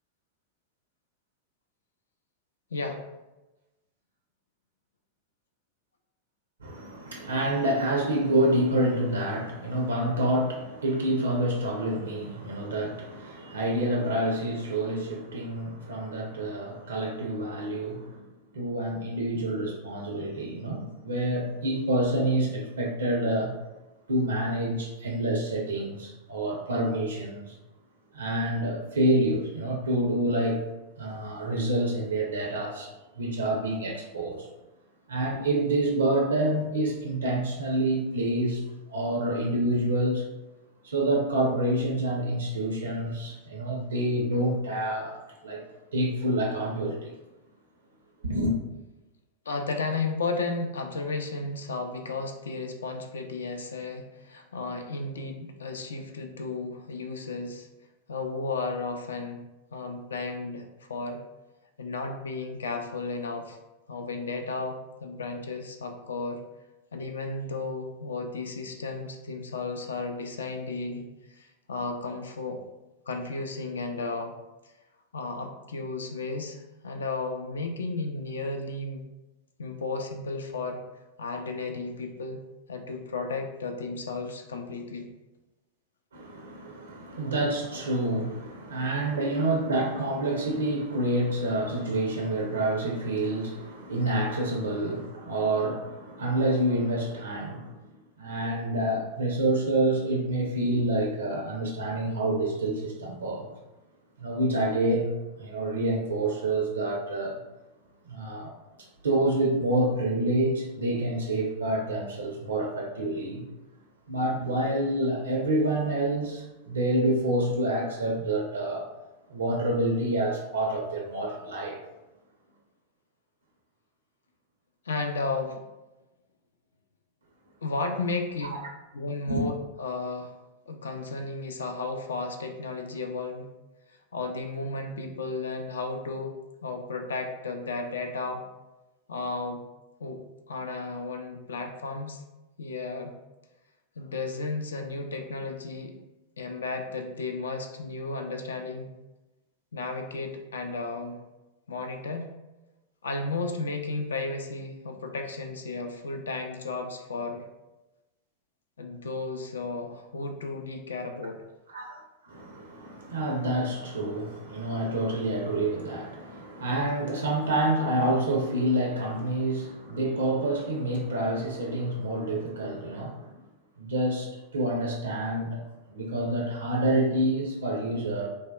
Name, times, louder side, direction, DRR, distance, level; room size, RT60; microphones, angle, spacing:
voice 1, 2.7-3.0 49.5-57.7 58.1-59.4 59.7-61.2 61.8-63.6 63.9-66.4 66.9-72.6 73.1-74.3 75.1-79.1 79.6-80.8 81.2-82.4 82.7-85.1 124.9-125.6 127.6-128.6 128.9-129.5 129.8-130.3 130.7-133.5 133.9-136.4 136.6-138.4 139.1-139.6 140.0-140.2 140.5-142.2 142.6-143.1 144.0-146.0 146.4-148.9 149.7-151.2 151.7-152.3 153.0-157.5 158.8-161.4, left 3 dB, 70° left, 5 dB, 0.3 m, -33 dB
voice 2, 6.6-18.2 18.5-23.5 24.1-27.5 28.1-30.6 31.0-32.9 33.2-34.5 35.1-38.6 38.9-40.3 40.8-45.6 45.9-47.1 48.2-48.6 86.1-97.8 98.2-103.5 104.2-105.1 105.4-107.4 108.1-108.5 109.0-113.4 114.1-118.9 119.3-121.8 128.4-128.5 129.3-129.4 161.7-162.0 162.2-173.4 173.8-175.6 175.9-178.3, right 1 dB, 70° right, 0 dB, 0.4 m, -27 dB
3.4 x 2.2 x 2.2 m, 1.0 s
figure-of-eight pair, 90°, 0 cm